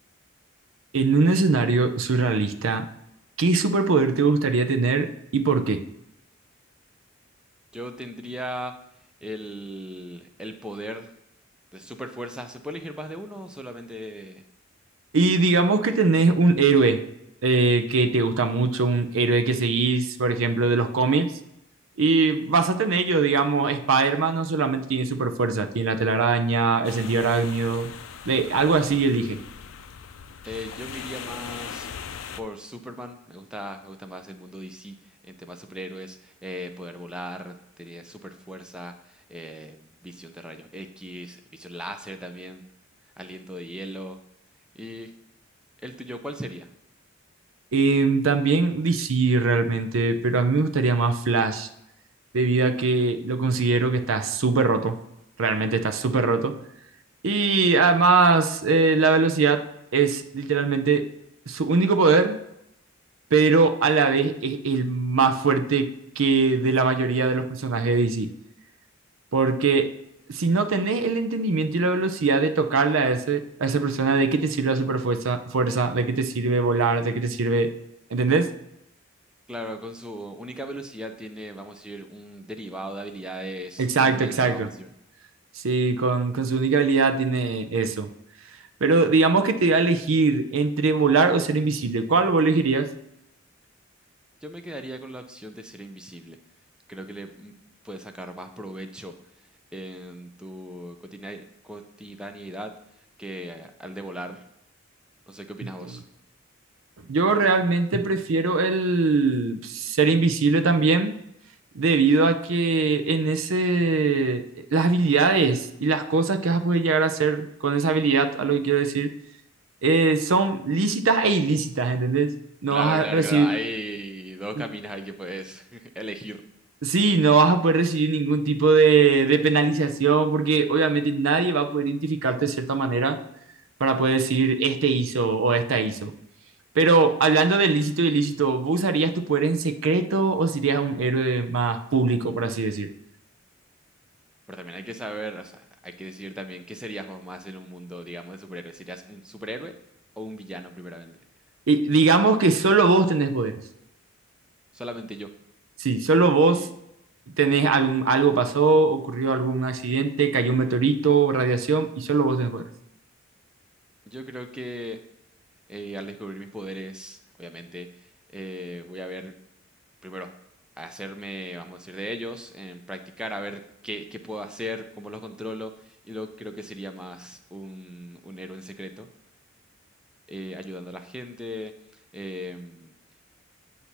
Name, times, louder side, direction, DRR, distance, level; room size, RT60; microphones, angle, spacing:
voice 1, 0.9-2.9 3.4-5.1 5.3-5.8 15.1-17.0 17.4-21.3 22.0-27.9 28.3-29.4 47.7-51.7 52.3-55.0 55.4-56.5 57.2-59.6 59.9-61.1 61.5-62.4 63.3-65.9 66.2-68.3 69.3-69.9 70.3-77.7 78.1-78.5 83.8-84.7 85.6-88.1 88.8-92.9 107.1-111.1 111.7-119.1 119.8-122.3 122.6-123.5 126.8-133.2 133.8-136.1 136.7-142.9 151.7-153.6 155.8-156.7 157.4-162.6, right 4 dB, 80° right, 9 dB, 0.6 m, -21 dB
voice 2, 7.7-8.8 9.2-11.1 11.7-14.4 30.4-31.9 32.4-34.9 35.3-42.6 43.2-44.2 44.7-45.1 45.8-46.7 79.5-84.9 94.4-96.4 96.9-97.5 97.8-99.2 99.7-102.7 103.2-104.4 105.3-106.0 122.7-126.4 144.5-149.7 150.2-151.2 154.7-155.3 156.5-156.7 164.1-165.0 165.7-169.3 170.0-170.3 170.8-179.1 180.3-182.9, equal, 5° right, 5 dB, 0.5 m, -37 dB
sound 1, 26.8-32.4, left 7 dB, 80° left, 0.5 m, -39 dB
8.3 x 2.8 x 5.9 m, 0.80 s
head